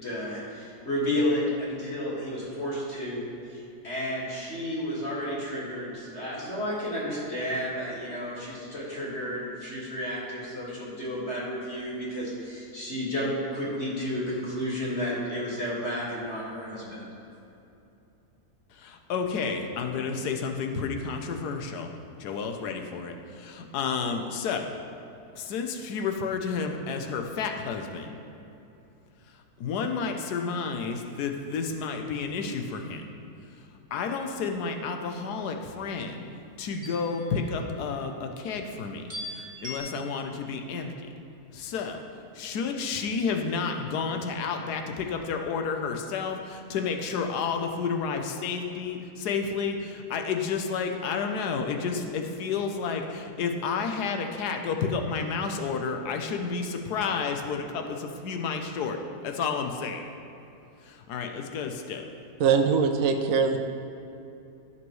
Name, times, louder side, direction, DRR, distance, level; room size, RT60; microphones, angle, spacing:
voice 1, 0.0-17.1, equal, 40° left, -7 dB, 2.2 m, -32 dB
voice 2, 18.8-21.9 22.2-24.7 25.4-28.1 29.6-33.0 33.9-36.3 36.6-39.0 39.3-40.9 41.5-42.0 42.3-59.0 59.2-60.0 60.9-62.0, left 5 dB, 80° left, 4 dB, 1.3 m, -31 dB
sound 1, 34.0-34.6 36.7-38.1 39.1-39.8, left 1 dB, 15° right, 1.5 m, -42 dB
voice 3, 62.4-63.6, right 6 dB, 65° right, 4 dB, 0.9 m, -22 dB
16.5 x 5.8 x 3.1 m, 2.8 s
omnidirectional pair, 1.7 m